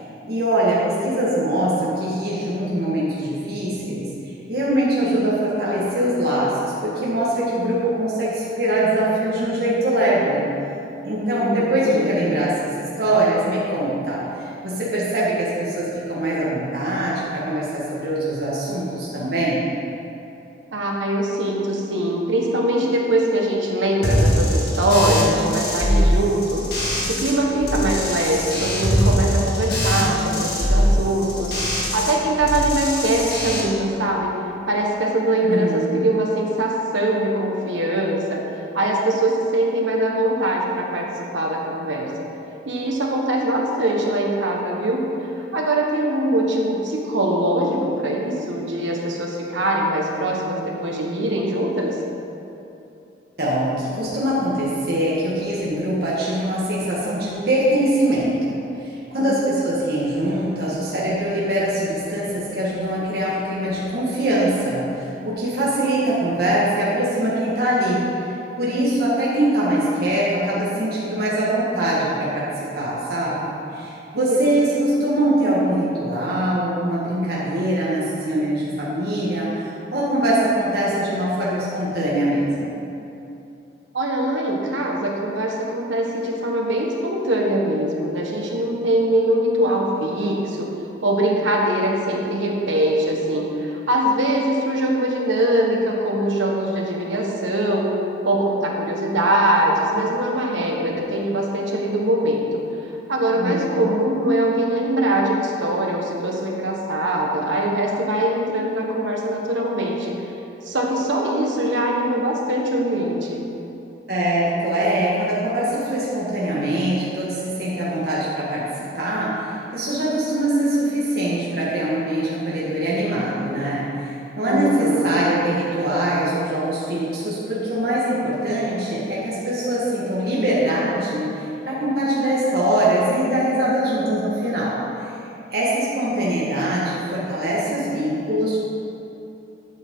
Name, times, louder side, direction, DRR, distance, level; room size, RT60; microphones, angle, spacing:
voice 1, 0.3-10.5 11.0-19.7 35.4-36.1 53.4-72.5 72.7-82.7 103.3-103.9 114.1-135.1 135.5-138.6, right 1 dB, 55° right, -7 dB, 1.6 m, -22 dB
voice 2, 11.1-12.2 20.7-26.6 27.1-34.3 34.7-38.4 38.7-42.1 42.7-45.0 45.4-52.0 59.2-59.3 74.1-74.4 83.9-90.7 91.0-98.0 98.2-102.6 103.1-110.2 110.6-113.4 124.5-125.2, right 1 dB, 90° right, 0 dB, 1.5 m, -22 dB
sound 1, 24.0-27.3 27.6-32.1 32.4-33.6, equal, 55° left, 1.9 m, -21 dB
12.0 x 8.1 x 3.8 m, 2.8 s
head